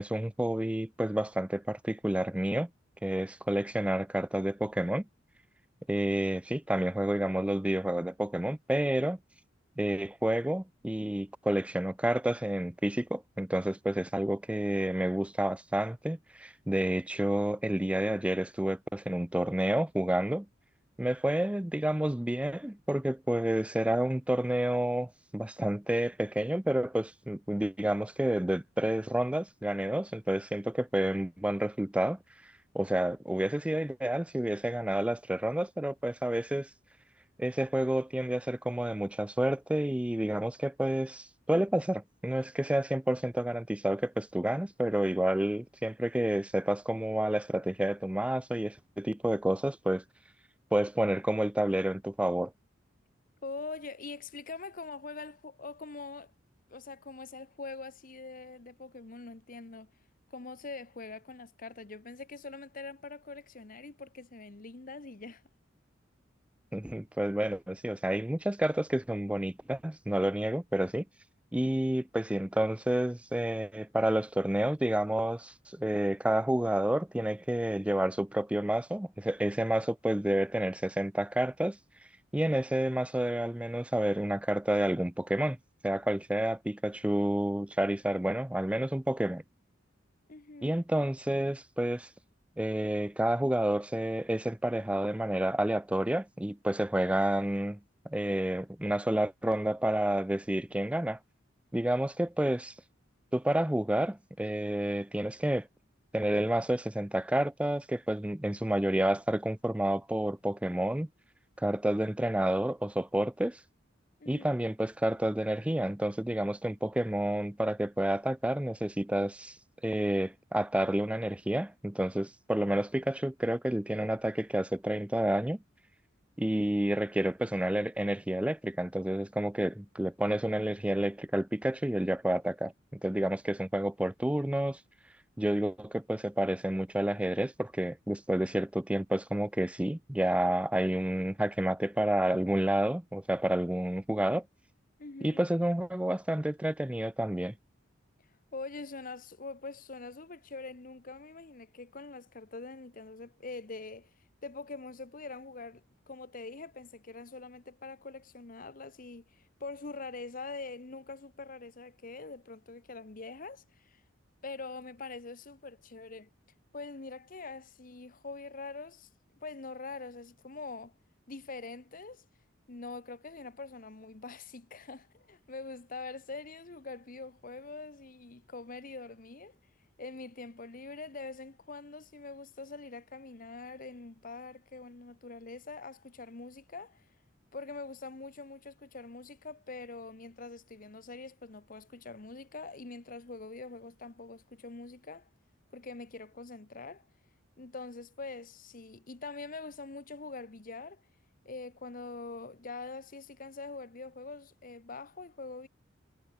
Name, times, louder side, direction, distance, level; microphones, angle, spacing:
voice 1, 0.0-2.7 3.0-5.1 5.9-9.2 9.8-20.5 21.0-32.2 32.7-36.7 37.4-50.0 50.7-52.5 66.7-71.0 71.5-81.8 82.3-85.6 85.8-89.4 90.6-92.1 92.6-97.8 98.1-101.2 101.7-102.7 103.3-105.7 106.1-111.1 111.6-113.6 114.3-119.6 119.8-125.6 126.4-134.8 135.4-144.5 145.2-147.5, right 1 dB, 5° right, 0.5 m, -29 dB
voice 2, 53.4-56.3 56.7-59.9 60.3-65.4 90.3-90.8 114.2-114.5 145.0-145.4 148.5-154.1 154.4-164.0 164.4-166.3 166.7-169.1 169.4-170.9 171.3-172.2 172.7-179.6 180.0-187.0 187.5-195.3 195.7-197.1 197.6-201.0 201.4-205.7, left 3 dB, 45° left, 1.0 m, -44 dB
head